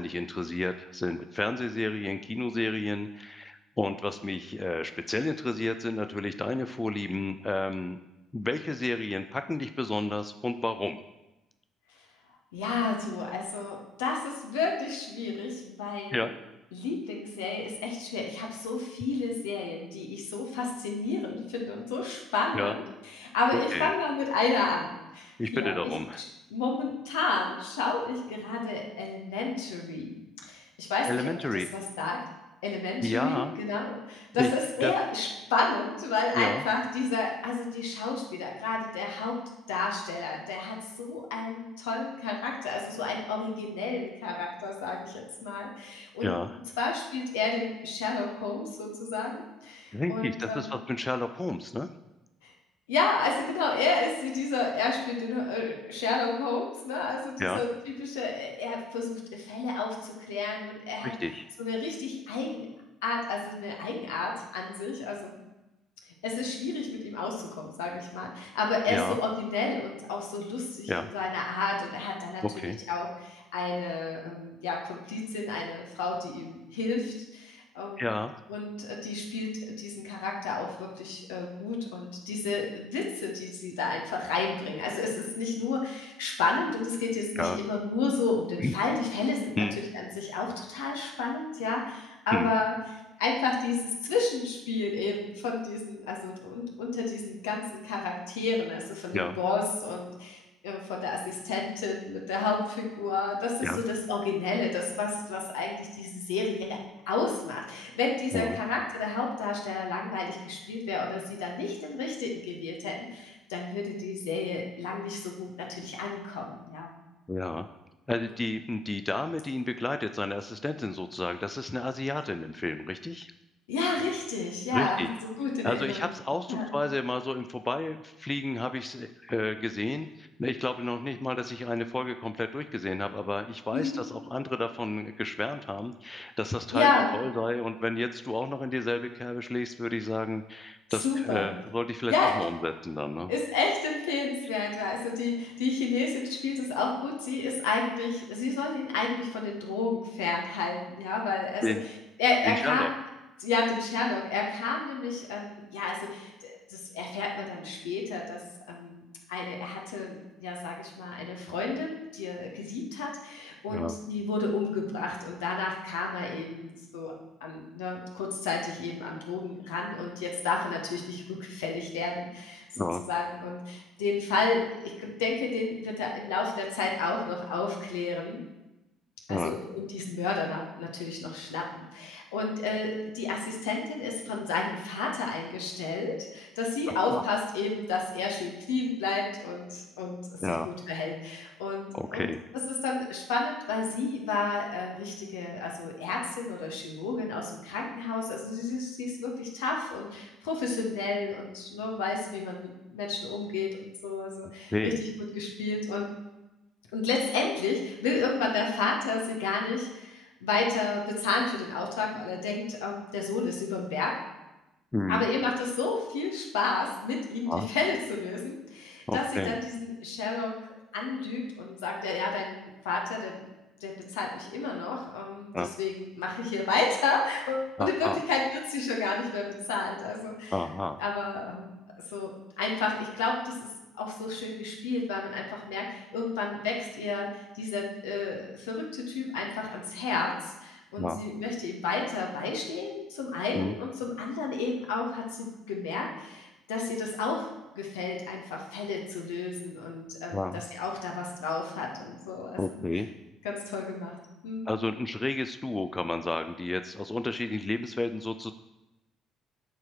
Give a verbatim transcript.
nicht interessiert, sind Fernsehserien, Kinoserien. Und was mich äh, speziell interessiert, sind natürlich deine Vorlieben. Ähm, welche Serien packen dich besonders und warum? Ja, du, also das ist wirklich schwierig, weil Ja, Lieblingsserie ist echt schwer. Ich habe so viele Serien, die ich so faszinierend finde und so ja, spannend. Aber ich okay. fange mal mit einer an. Ich bitte Hier, ich darum. sch momentan schaue ich gerade Elementary. Ich weiß nicht, ob dir das Elementary. was sagt. Elementary, Ja, genau. Das ich ist das sehr spannend, weil ja, einfach dieser also die Schauspieler, gerade der Hauptdarsteller, der hat so einen tollen Charakter, also so einen originellen Charakter, sage ich jetzt mal. Und ja. zwar spielt er den Sherlock Holmes sozusagen Richtig, und, das ist was ähm mit Sherlock Holmes, ne? ja, also genau, er ist wie dieser er spielt den, äh, Sherlock Holmes, ne? Also Ja, dieser typische äh, er versucht Fälle aufzuklären und er hat richtig. so 'ne richtig Eigenart also 'ne Eigenart an sich. Also, es ist schwierig, mit ihm auszukommen, sage ich mal. Aber er ist so Ja, originell und auch so lustig in ja, seiner Art und er hat dann okay. natürlich auch eine, ähm, ja, Komplizin, eine Frau, die ihm hilft. Ähm, Ja, und, äh, die spielt diesen Charakter auch wirklich, äh, gut und diese Witze, die sie da einfach reinbringen. Also, es ist nicht nur spannend und es geht jetzt nicht ja. immer nur so um den Fall. Die Fälle sind Mhm, natürlich an sich auch total spannend, ja, mhm. aber einfach dieses Zwischenspiel eben von diesen also, und unter diesen ganzen Charakteren, also, von dem Ja, Boss und, äh, von der Assistentin mit der Hauptfigur. Das ist ja. so das Originelle, das, was was eigentlich diese Serie ausmacht. Wenn dieser Mhm. Charakter, der Hauptdarsteller, langweilig gespielt wäre oder sie dann nicht den Richtigen gewählt hätten, dann würde die Serie lang nicht so gut natürlich ankommen, ja. Ja. Also die die Dame, die ihn begleitet, seine Assistentin sozusagen, das ist 'ne Asiatin im Film, richtig? Ja, richtig, ja, Richtig. so gut in Also, ich habe Erinnerung. es Ja. auszugsweise mal so im Vorbeifliegen habe ich's, äh, gesehen. Ne, ich glaube noch nicht mal, dass ich eine Folge komplett durchgesehen habe, aber ich weiß, dass Mhm. auch andere davon geschwärmt haben, dass das Teil so Ja, toll sei. Und wenn jetzt du auch noch in dieselbe Kerbe schlägst, würde ich sagen, das, äh, super. sollte ich vielleicht auch Ja, mal umsetzen dann, ne? ist echt empfehlenswert. Ja, also die die Chinesin spielt es auch gut. Sie ist eigentlich sie soll ihn eigentlich von den Drogen fernhalten, ja, weil also Den er den er Sherlock. kam ja, den Sherlock. Er kam nämlich, ähm ja, also d das erfährt man dann später, dass, ähm, eine er hatte, ja, sage ich mal, eine Freundin, die er geliebt hat und Ja, die wurde umgebracht und danach kam er eben so an ne, kurzzeitig eben an Drogen ran und jetzt darf er natürlich nicht rückfällig werden ja, sozusagen. Und den Fall, ich denke, den wird er im Laufe der Zeit auch noch aufklären. Also, ja, und diesen Mörder na natürlich noch schnappen. Und, äh, die Assistentin ist von seinem Vater eingestellt, dass sie aha, aufpasst eben, dass er schön clean bleibt und und sich ja, gut verhält. Und und okay. das ist dann spannend, weil sie war, äh, richtige also Ärztin oder Chirurgin aus'm Krankenhaus. Also, sie ist sie ist wirklich tough und professionell und, ne, weiß, wie man mit Menschen umgeht und so, also Okay. richtig gut gespielt. Und und letztendlich will irgendwann der Vater sie gar nicht weiter bezahlen für den Auftrag, weil er denkt, ähm, der Sohn ist überm Berg. Aber Mhm. ihr macht es so viel Spaß, mit ihm die Ja, Fälle zu lösen, dass sie okay. dann diesen Sherlock anlügt und sagt: „Ja, ja, dein Vater, der der bezahlt mich immer noch, ähm, Ja, deswegen mache ich hier weiter.“ Und in aha, Wirklichkeit wird sie schon gar nicht mehr bezahlt. Also, aha. aber, ähm, so einfach ich glaube, das ist auch so schön gespielt, weil man einfach merkt, irgendwann wächst ihr dieser, äh, verrückte Typ einfach ans Herz und Ja, sie möchte ihm weiter beistehen, zum mhm, einen, und zum anderen eben auch hat sie gemerkt, dass ihr das auch gefällt, einfach Fälle zu lösen und, ähm, ja, dass sie auch da was drauf hat und so. Also, okay. ganz toll gemacht. Mhm. Also 'n schräges Duo, kann man sagen, die jetzt aus unterschiedlichen Lebenswelten so zu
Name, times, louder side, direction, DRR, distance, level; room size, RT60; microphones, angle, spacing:
voice 1, 0.0-8.0 8.3-11.0 16.1-16.3 22.5-22.7 23.5-23.9 25.4-26.2 31.1-31.7 33.0-33.6 34.4-34.5 34.8-34.9 36.3-36.6 46.2-46.6 49.9-51.9 57.4-57.6 61.0-61.5 68.9-69.2 70.9-71.1 72.4-72.8 78.0-78.4 87.4-87.6 88.6-88.7 89.6-89.8 92.3-92.5 99.1-99.4 103.6-103.8 108.3-108.6 117.3-117.7 118.1-123.3 124.7-125.2 125.6-143.3 151.6-151.8 152.4-152.9 163.7-164.0 172.8-173.0 179.3-179.6 187.1-187.2 190.4-190.7 191.9-192.4 204.7-205.0 214.9-215.2 217.5-217.7 219.1-219.6 225.5-225.7 227.8-228.2 230.5-231.0 241.0-241.2 243.5-243.7 250.3-250.6 252.6-253.1 254.7-258.5, left 2 dB, 20° left, 9 dB, 0.4 m, -32 dB
voice 2, 12.5-16.3 16.7-22.8 23.2-25.9 26.2-26.3 26.5-30.1 30.4-32.2 32.6-39.3 39.7-46.3 46.8-50.8 52.9-61.1 61.6-62.7 63.0-65.3 66.2-78.0 78.5-92.7 93.2-106.8 107.1-116.9 118.2-118.3 123.7-126.1 126.5-126.6 133.7-134.0 136.7-137.1 141.0-141.4 142.1-142.4 143.3-151.8 152.2-153.0 153.4-158.4 158.7-159.0 159.3-167.1 167.4-178.4 179.3-190.2 190.6-192.3 192.8-204.9 205.3-206.1 206.9-214.2 215.1-220.6 220.9-223.3 223.8-225.5 225.8-230.5 231.0-231.8 232.1-232.3 232.6-233.7 234.0-252.8 253.4-254.2 254.4-254.7, left 4 dB, 70° left, 2 dB, 1.2 m, -31 dB
12.0 x 4.7 x 4.6 m, 0.99 s
figure-of-eight pair, 50°, 0 cm